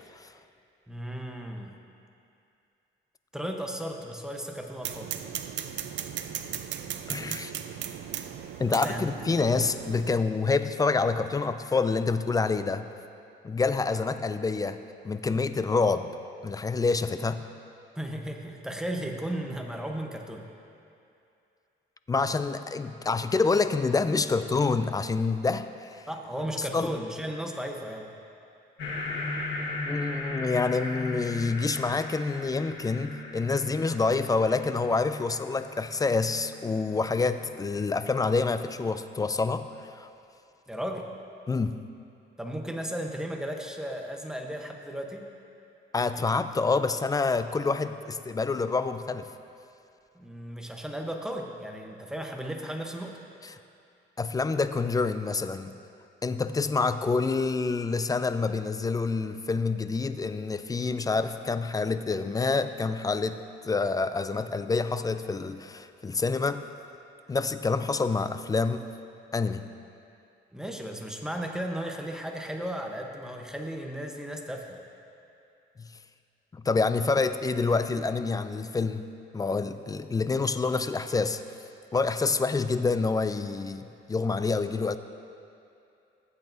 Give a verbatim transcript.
امم ترى اتأثرت، بس هو لسه كرتون اطفال. انت عارف كده في ناس كان وهي بتتفرج على كرتون اطفال اللي انت بتقول عليه ده جالها ازمات قلبيه من كميه الرعب من الحاجات اللي هي شافتها. تخيل يكون مرعوب من كرتون. ما عشان عشان كده بقول لك ان ده مش كرتون، عشان ده اه هو مش كرتون، اصلا مش هي الناس ضعيفة يعني. مم، يعني ما يجيش معاك ان يمكن الناس دي مش ضعيفة، ولكن هو عارف يوصل لك احساس وحاجات الافلام العادية ما عرفتش وص- توصلها. يا راجل، امم طب ممكن نسأل انت ليه ما جالكش أزمة قلبية لحد دلوقتي؟ اترعبت اه، بس انا كل واحد استقباله للرعب مختلف. مم، مش عشان قلبك قوي يعني، انت فاهم احنا بنلف حوالين نفس النقطة. افلام ذا كونجورينج مثلا، انت بتسمع كل سنة لما بينزلوا الفيلم الجديد ان في مش عارف كام حالة اغماء، كام حالة آه، ازمات قلبية حصلت في ال- في السينما. نفس الكلام حصل مع افلام انمي. ماشي، بس مش معنى كده ان هو يخليه حاجة حلوة على قد ما هو يخلي الناس دي ناس تافهة. طب يعني فرقت ايه دلوقتي الانمي عن الفيلم؟ ما هو ال- ال- الاتنين وصلوا له نفس الاحساس. هو احساس وحش جدا ان هو ي- يغمى عليه او يجيله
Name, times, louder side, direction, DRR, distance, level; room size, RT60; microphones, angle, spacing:
voice 1, 0.9-1.7 3.3-5.1 8.7-9.1 17.9-20.5 26.1-28.1 40.7-41.1 42.4-45.3 50.1-53.2 70.5-74.8, right 1 dB, 5° right, 2 dB, 0.9 m, -35 dB
sound 1, 4.8-10.2, right 9 dB, 65° right, 0.5 m, -37 dB
voice 2, 7.1-7.5 8.6-12.9 13.4-14.8 15.0-16.1 16.4-17.4 22.1-26.1 26.7-26.9 29.8-40.1 41.5-41.8 45.9-49.3 54.2-55.7 56.2-66.6 67.3-68.8 69.3-69.6 75.8-75.9 76.5-79.1 79.3-81.4 81.9-85.0, left 4 dB, 20° left, 11 dB, 0.3 m, -27 dB
sound 2, 28.8-37.7, left 2 dB, 65° left, 1.5 m, -37 dB
15.0 x 8.2 x 2.6 m, 2.6 s
cardioid pair, 90°, 20 cm